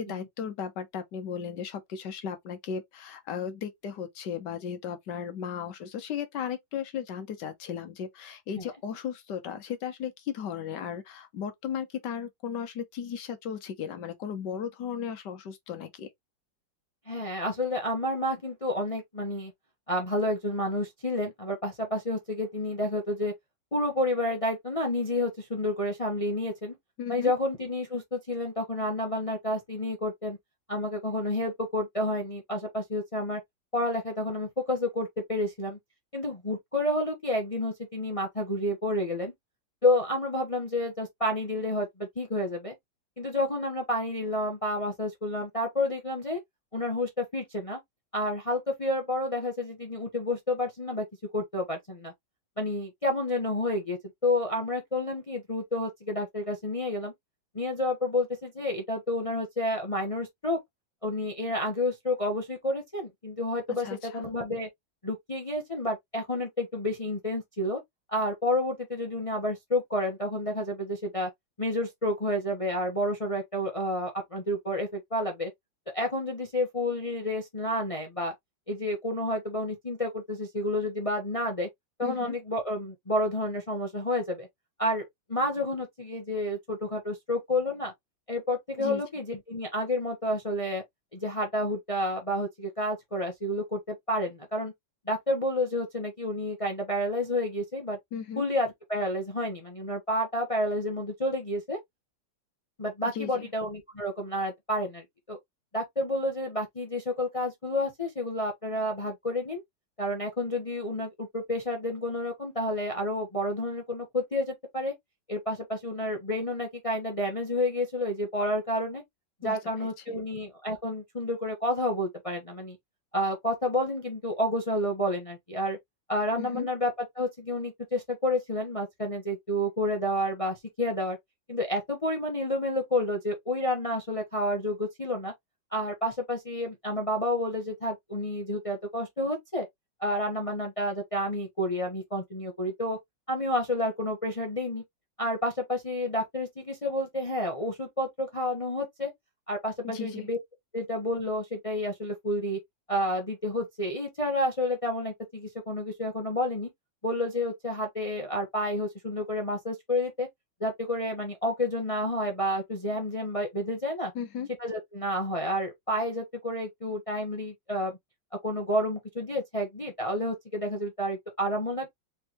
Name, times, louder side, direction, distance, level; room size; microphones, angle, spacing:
voice 1, 0.0-16.1 27.0-27.3 63.8-64.2 82.0-82.3 88.8-89.0 98.1-98.5 103.1-103.5 119.4-119.6 120.1-120.2 126.4-126.7 149.8-150.3 164.1-164.5, left 8 dB, 65° left, 1.5 m, -36 dB
voice 2, 17.1-19.5 19.9-23.3 23.7-26.7 27.1-30.4 30.7-33.4 33.7-35.8 36.1-39.3 39.8-42.7 43.2-46.4 46.7-47.8 48.1-51.0 51.3-52.1 52.6-57.1 57.5-60.6 61.0-64.7 65.0-67.8 68.1-71.3 71.6-75.5 75.9-78.3 78.7-81.7 82.0-84.5 84.8-85.0 85.3-87.9 88.3-90.8 91.1-94.7 95.1-98.0 98.4-101.8 102.8-105.4 105.7-109.6 110.0-114.9 115.3-119.0 119.4-122.8 123.1-125.8 126.1-131.2 131.5-135.3 135.7-139.7 140.0-143.0 143.3-144.8 145.2-149.1 149.5-150.4 150.7-152.6 152.9-156.7 157.0-160.3 160.6-164.1 164.6-168.0 168.4-171.9, left 1 dB, 25° left, 0.8 m, -30 dB
4.5 x 3.2 x 2.9 m
omnidirectional pair, 2.1 m